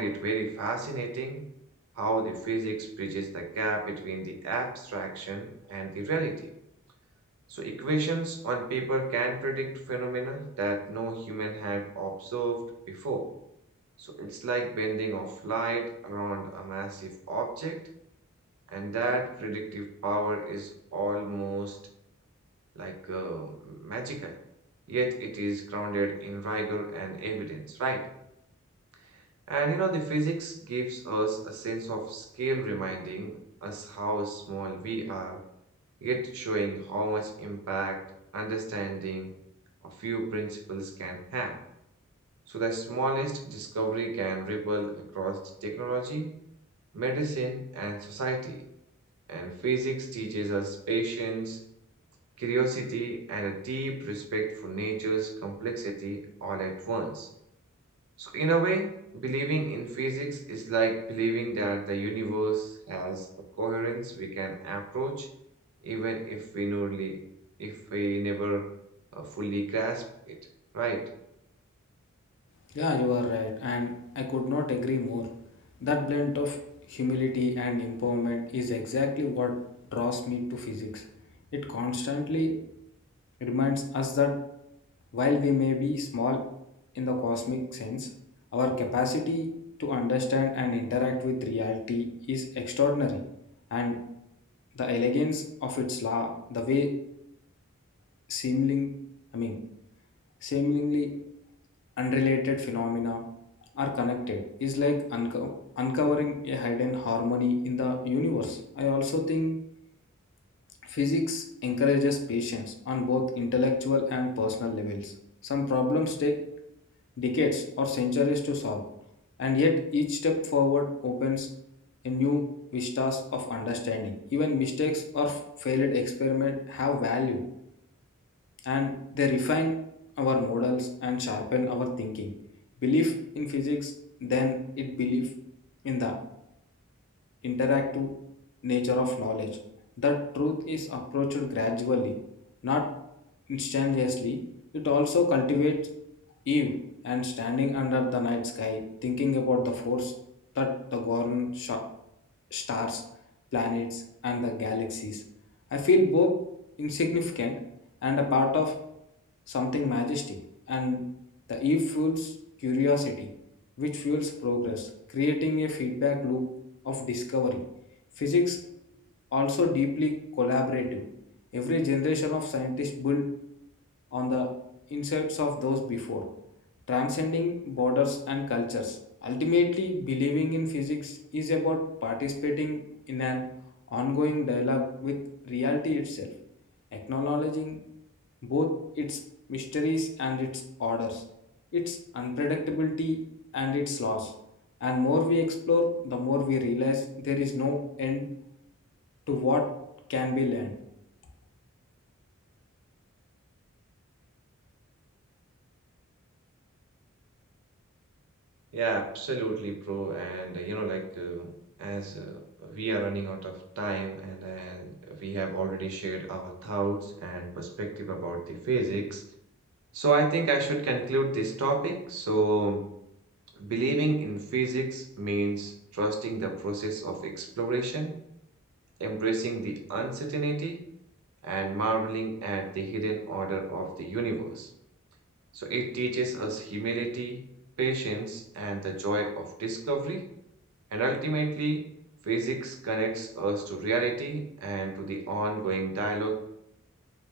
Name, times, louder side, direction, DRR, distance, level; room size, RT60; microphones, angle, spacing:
voice 1, 0.0-1.4 2.0-6.5 7.5-13.3 14.0-17.8 18.7-21.8 22.8-24.4 24.9-28.0 29.5-33.3 33.6-35.4 36.0-38.0 38.3-39.3 39.8-41.6 42.5-46.3 46.9-48.6 49.3-51.6 52.4-57.3 58.2-63.3 63.6-65.3 65.8-67.2 67.6-68.7 69.1-70.4 70.7-71.1 208.7-211.5 211.8-219.2 219.9-222.9 223.6-228.2 229.0-230.8 231.4-234.7 235.5-237.5 237.8-240.2 240.9-241.9 242.2-246.4, right 3 dB, 90° right, 4 dB, 0.4 m, -31 dB
voice 2, 72.7-75.3 75.8-76.6 76.9-79.5 79.9-81.0 81.5-82.6 83.4-84.3 85.1-86.4 87.0-88.1 88.5-89.5 89.8-93.2 93.7-94.0 94.8-96.9 98.3-98.9 99.3-99.6 100.4-101.1 102.0-103.2 103.7-105.5 105.8-109.6 110.9-115.1 115.4-116.4 117.2-118.8 119.4-121.5 122.0-122.4 122.7-127.4 128.6-129.8 130.2-132.3 132.8-133.9 134.2-135.3 135.8-136.1 137.4-138.1 138.6-139.5 140.0-142.2 142.6-142.9 143.5-144.4 144.7-145.8 146.5-146.7 147.0-150.1 150.6-151.8 152.5-153.0 153.5-155.2 155.7-156.3 156.8-157.6 158.0-158.7 159.5-160.4 160.7-161.0 161.5-162.3 162.6-163.3 163.8-166.4 166.8-167.6 168.2-168.6 169.3-171.0 171.5-173.3 174.1-174.5 174.9-176.2 176.9-182.8 183.1-183.4 183.9-185.2 185.4-186.3 186.9-187.8 188.4-188.7 189.0-189.2 189.5-191.2 191.7-193.2 193.5-194.3 194.8-198.3 199.3-199.6 200.1-200.7, left 3 dB, 60° left, 5 dB, 0.4 m, -27 dB
2.1 x 2.1 x 2.8 m, 0.79 s
head